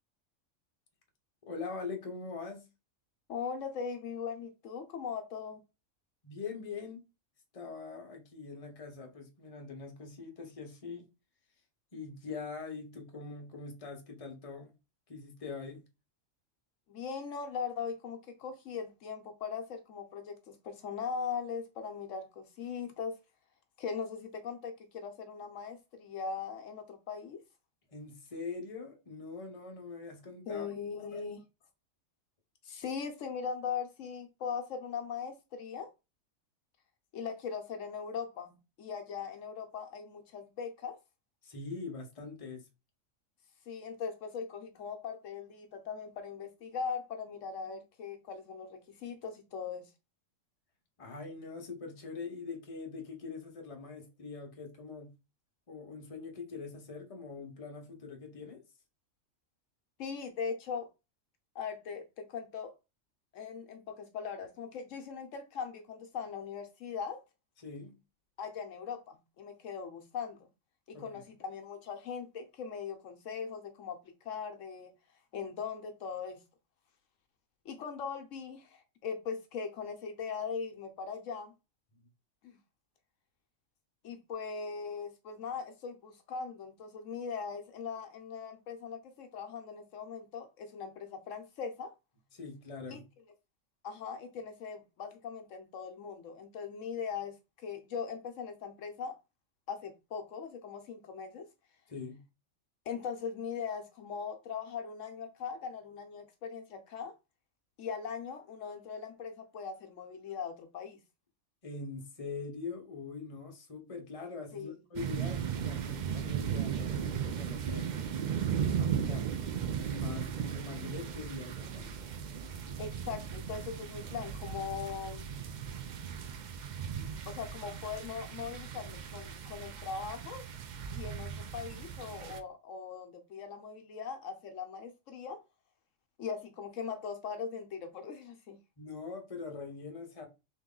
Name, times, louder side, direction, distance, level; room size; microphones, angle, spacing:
voice 1, 1.5-2.7 6.2-7.0 7.5-11.1 11.9-14.7 15.1-15.8 27.9-30.7 31.1-31.2 41.4-42.7 51.0-55.1 55.7-58.6 67.6-68.0 70.9-71.2 92.3-93.0 101.9-102.2 111.6-117.9 118.8-119.3 119.8-121.9 138.8-140.3, left 4 dB, 30° left, 0.9 m, -43 dB
voice 2, 3.3-5.6 16.9-23.1 23.8-27.4 30.5-31.4 32.6-35.9 37.1-41.0 43.7-49.9 60.0-60.9 61.5-62.7 63.3-67.2 68.4-70.4 70.9-74.9 75.3-76.4 77.6-81.5 82.4-82.6 84.0-91.9 92.9-93.0 93.8-99.2 99.7-101.5 102.9-107.1 107.8-111.0 114.5-114.7 122.8-125.3 127.3-130.5 130.9-135.4 136.2-138.6, left 6 dB, 75° left, 1.0 m, -40 dB
sound 1, 114.9-132.4, right 8 dB, 85° right, 0.4 m, -36 dB
3.4 x 3.0 x 3.7 m
omnidirectional pair, 1.4 m